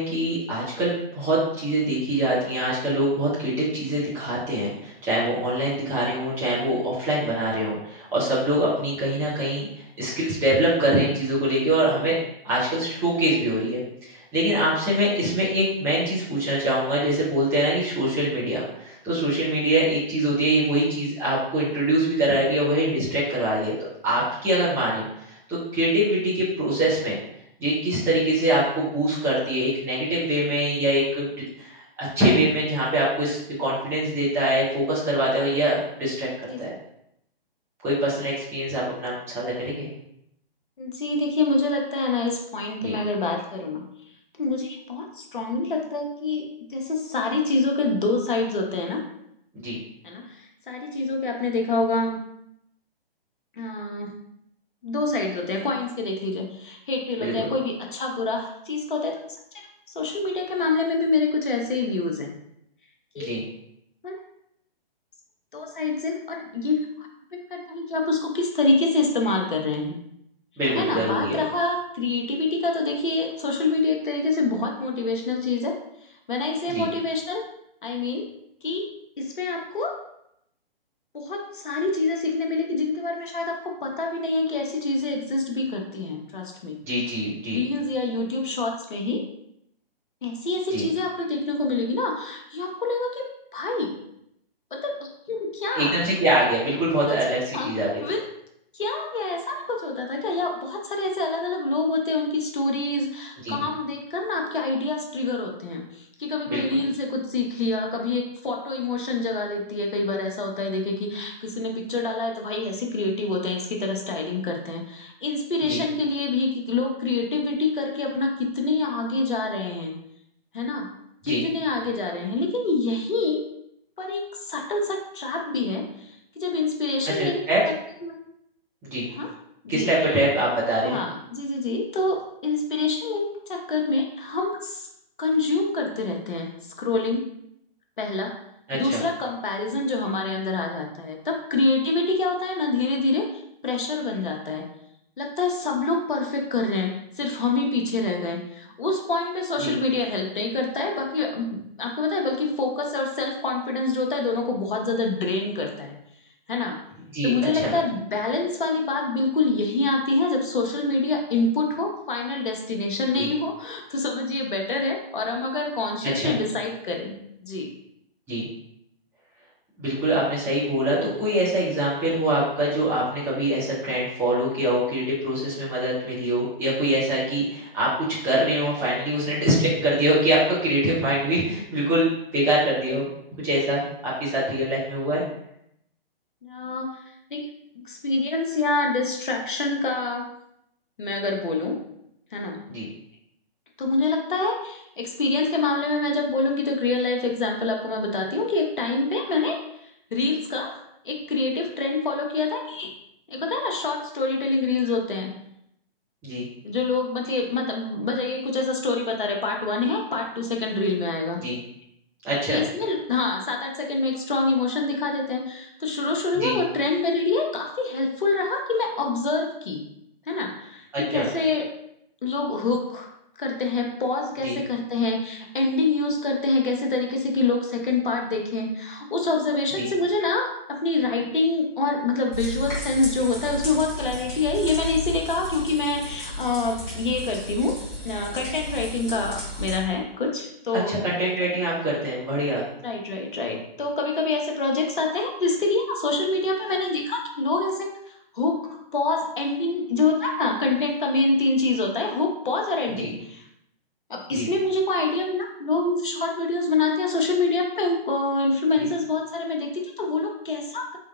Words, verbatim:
कि आजकल बहुत चीज़ें देखी जाती हैं, आजकल लोग बहुत क्रिएटिव चीज़ें दिखाते हैं, चाहे वो ऑनलाइन दिखा रहे हों, चाहे वो ऑफ़लाइन बना रहे हों। और सब लोग अपनी कहीं न कहीं स्किल्स डेवलप कर रहे हैं इन चीज़ों को लेके और हमें आजकल शोकेस भी हो रही है। लेकिन आपसे मैं इसमें एक मेन चीज़ पूछना चाहूँगा, जैसे बोलते हैं ना कि सोशल मीडिया, तो सोशल मीडिया एक चीज़ होती है, ये वही चीज़ आपको इंट्रोड्यूस भी कराएगी और वही डिस्ट्रैक्ट करवा रही है। तो आपकी अगर माने, तो क्रिएटिविटी के प्रोसेस में ये किस तरीके से आपको बूस्ट करती है? एक नेगेटिव वे में या एक ड अच्छे वे में जहाँ पे आपको इस कॉन्फिडेंस देता है, फ़ोकस करवाता है या डिस्ट्रैक्ट करता है? कोई पर्सनल एक्सपीरियंस आप अपना साझा करेंगे? जी, देखिए मुझे लगता है ना इस पॉइंट पे जी, मैं अगर बात करूँ ना, तो मुझे ये बहुत स्ट्रांगली लगता है कि जैसे सारी चीज़ों के दो साइड्स होते हैं ना, जी, है ना? सारी चीज़ों के आपने देखा होगा अ, दो साइड्स होते हैं कॉइन्स के देख लीजिए। हेट-टेल होता है, बिल्कुल। कोई भी अच्छा-बुरा हर चीज़ का होता है, तो मुझे समझ आएगा सोशल मीडिया के मामले में भी मेरे कुछ ऐसे ही व्यूज़ हैं कि जी, मतलब दो साइड्स हैं और ये भी बहुत डिपेंड करता है कि आप उसको किस तरीके से इस्तेमाल कर रहे हैं। है बिल्कुल ना? ज़रूरी बात है। रहा क्रिएटिविटी का तो देखिए सोशल मीडिया एक तरीके से बहुत मोटिवेशनल चीज़ है। व्हेन आई से जी, मोटिवेशनल आई मीन कि इसमें आपको बहुत सारी चीज़ें सीखने मिलेगी जिनके बारे में शायद आपको पता भी नहीं है कि ऐसी चीज़ें एग्ज़िस्ट भी करती हैं, ट्रस्ट मी। जी, जी, जी, रील्स या यूट्यूब शॉर्ट्स में ही ऐसी-ऐसी जी। चीज़ें आपको देखने को मिलेगी ना, कि आपको लगेगा कि भाई मतलब क्या? एकदम से क्या आ गया? बिल्कुल बहुत कुछ अलग सी हाँ, चीज़ आ गई। विद क्या हो गया ऐसा भी कुछ होता था क्या? या बहुत सारे ऐसे अलग-अलग लोग होते हैं उनकी स्टोरीज़, जी, काम देखकर ना आपके आइडियाज़ ट्रिगर होते हैं, कि कभी कोई बिल्कुल। रील से कुछ सीख लिया, कभी एक फ़ोटो इमोशन जगा देती है, कई बार ऐसा होता है देखिए कि किसी ने पिक्चर डाला है तो भाई ऐसे क्रिएटिव होते हैं, इसकी तरह स्टाइलिंग करते हैं। जी, इंस्पिरेशन के लिए भी कि लोग क्रिएटिविटी करके अपना कितने आगे जा रहे हैं, है ना? जी, कितने आगे जा रहे हैं, लेकिन यहीं पर एक सटल सा ट्रैप भी है कि जब इंस्पिरेशन अच्छा लेने टैप? की बात जी, हाँ, किस जी। टाइप का टैप आप बता रहे हैं? हाँ, जी, जी, जी। तो इंस्पिरेशन लेने के चक्कर में हम स कंज़्यूम करते रहते हैं, स्क्रॉलिंग पहला, अच्छा, दूसरा कंपैरिज़न जो हमारे अंदर आ जाता है, तब क्रिएटिविटी क्या होता है ना धीरे-धीरे प्रेशर बन जाता है। लगता है सब लोग परफेक्ट कर रहे हैं, सिर्फ हम ही पीछे रह गए। उस पॉइंट पे सोशल जी, मीडिया हेल्प नहीं करता है, बाकी अम, आपको पता है बल्कि फोकस और सेल्फ कॉन्फिडेंस जो होता है दोनों को बहुत ज़्यादा ड्रेन करता है। है ना? तो जी, मुझे अच्छा, लगता है बैलेंस वाली बात बिल्कुल यहीं आती है जब सोशल मीडिया इनपुट हो, फाइनल डेस्टिनेशन जी, नहीं हो, तो समझिए बेटर है और हम अगर कॉन्शियसली अच्छा, डिसाइड करें। जी। जी। बिल्कुल, आपने सही बोला। तो कोई ऐसा एग्ज़ाम्पल हो आपका जो आपने कभी ऐसा ट्रेंड फ़ॉलो किया हो, क्रिएटिव प्रोसेस में मदद मिली हो, या कोई ऐसा कि आप कुछ कर रहे हो और फाइनली उसने डिस्ट्रैक्ट कर दिया हो कि आपका क्रिएटिव माइंड भी बिल्कुल बेकार कर दिया हो? कुछ ऐसा आपके साथ रियल लाइफ़ में हुआ है? अ, देखिए एक्सपीरियंस या डिस्ट्रैक्शन का मैं अगर बोलूँ, है ना? जी, तो मुझे लगता है एक्सपीरियंस के मामले में मैं जब बोलूँगी तो एक रियल लाइफ एग्ज़ाम्पल आपको मैं बताती हूँ कि एक टाइम पे मैंने रील्स का एक क्रिएटिव ट्रेंड फ़ॉलो किया था कि एक होता है ना शॉर्ट स्टोरी टेलिंग रील्स होते हैं। जी, जो लोग मतलब मतलब बजाइए कुछ ऐसा स्टोरी बता रहे पार्ट वन है, पार्ट टू सेकंड रील में आएगा। जी। तो अच्छा, इसमें हाँ, सात आठ सेकंड में एक स्ट्रॉन्ग इमोशन दिखा देते हैं। तो शुरू-शुरू में जी, वो ट्रेंड मेरे लिए काफ़ी हेल्पफुल रहा कि मैं ऑब्ज़र्व की, है ना? कि अच्छा, कैसे लोग हुक करते हैं, पॉज़ कैसे जी, करते हैं, एंडिंग यूज़ करते हैं कैसे तरीके से कि लोग सेकंड पार्ट देखें। उस ऑब्ज़र्वेशन जी, से मुझे ना अपनी राइटिंग और मतलब विज़ुअल सेंस जो होता है उसमें बहुत क्लैरिटी आई। ये मैंने इसीलिए कहा क्योंकि मैं अ, ये करती हूँ अ, कंटेंट राइटिंग का मेरा है कुछ, अच्छा, तो कंटेंट राइटिंग आप करते हैं, बढ़िया। Right, right, right. तो कभी-कभी ऐसे प्रोजेक्ट्स आते हैं जिसके लिए ना सोशल मीडिया पे मैंने देखा कि लोग ऐसे हुक, पॉज़, एंडिंग जो होता है ना कंटेंट का मेन तीन चीज़ होता है हुक, पॉज़ और एंडिंग। जी, अब जी, इसमें मुझे को आइडिया मिला लोग शॉर्ट वीडियोज़ बनाते हैं सोशल मीडिया पे अ, जी, इन्फ्लुएंसर्स बहुत सारे मैं देखती थी तो वो लोग कैसा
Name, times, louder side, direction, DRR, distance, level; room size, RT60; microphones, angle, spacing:
voice 1, 0.0-12.2 12.4-27.2 27.6-36.3 36.6-36.7 37.8-39.9 42.8-42.9 49.5-49.8 57.2-57.5 63.2-63.4 70.6-71.4 76.7-76.9 86.9-87.6 90.7-90.9 95.7-98.1 103.4-103.6 106.5-106.6 115.7-115.8 121.2-121.4 127.1-127.6 128.8-129.1 129.7-131.0 138.7-139.0 149.6-149.7 157.1-157.7 163.1-163.3 166.1-166.4 168.3-168.5 169.8-177.9 178.2-183.1 183.4-185.2 192.7-192.9 206.2-206.5 211.4-211.6 212.2-212.6 216.3-216.6 220.9-221.3 224.4-224.6 229.8-229.9 240.7-242.6 253.0-253.1 254.3-254.5 258.8-258.9, right 1 dB, 10° right, -8 dB, 0.6 m, -24 dB
voice 2, 40.8-43.8 44.4-49.0 50.0-52.2 53.6-54.1 54.8-59.2 59.9-62.3 63.1-63.4 64.0-64.2 65.5-66.9 67.5-70.0 70.7-75.8 76.3-77.4 77.8-78.3 78.6-78.9 79.2-80.0 81.1-86.8 87.5-89.2 90.2-93.2 93.5-94.0 94.7-96.0 97.1-97.2 97.5-97.7 98.0-98.2 98.7-119.9 120.5-120.9 121.2-123.4 124.0-125.9 126.4-127.4 128.0-128.2 129.1-129.3 129.6-130.2 130.8-134.9 135.2-136.5 136.8-137.2 138.0-138.4 138.7-144.7 145.2-155.9 156.5-156.8 157.2-167.7 186.4-186.9 187.3-187.5 187.8-190.3 191.0-191.8 192.3-192.6 193.8-199.6 200.1-202.9 203.3-205.3 206.6-211.4 212.5-219.8 220.3-221.7 222.2-223.1 223.4-237.8 238.0-241.0 242.8-253.4 254.1-261.0, left 3 dB, 55° left, 2 dB, 0.8 m, -26 dB
sound 1, 232.3-239.8, left 1 dB, 10° left, 1.1 m, -33 dB
4.5 x 3.6 x 2.3 m, 0.76 s
figure-of-eight pair, 130°, 30 cm